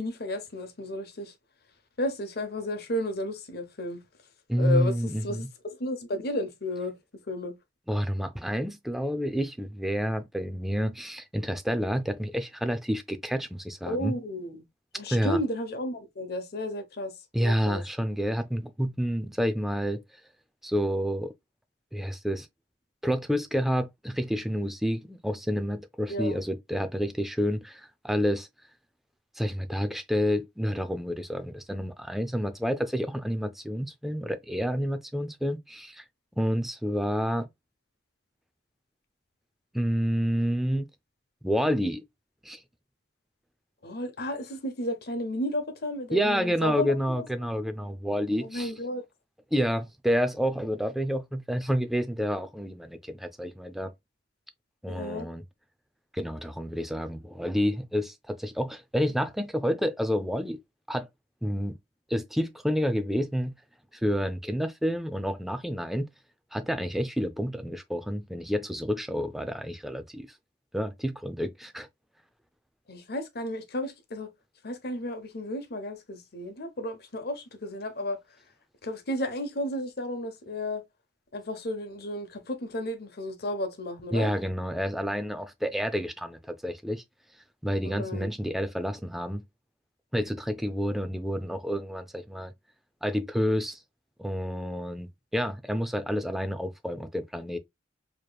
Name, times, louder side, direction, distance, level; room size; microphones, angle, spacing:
voice 1, 0.0-1.3 2.0-4.0 4.6-4.9 5.2-7.0 7.3-7.5 13.9-14.6 14.9-17.1 17.4-17.8 26.1-26.4 43.8-47.2 48.4-49.0 54.9-55.3 72.9-74.3 74.6-78.2 78.8-80.8 81.3-84.3 87.8-88.3, left 1 dB, 50° left, 0.9 m, -33 dB
voice 2, 4.5-5.5 7.9-14.2 15.1-15.4 17.3-20.0 20.6-21.3 21.9-22.5 23.0-28.5 29.4-36.0 36.4-37.5 39.7-40.9 41.4-42.0 42.4-42.6 46.1-48.7 49.5-53.9 54.8-55.4 56.1-60.6 60.9-61.1 61.4-61.8 62.1-63.5 64.0-66.1 66.5-70.3 70.7-71.9 84.1-87.0 87.6-89.4 90.1-92.5 93.0-93.8 94.2-97.6, equal, ahead, 0.3 m, -29 dB
4.8 x 3.0 x 2.2 m
head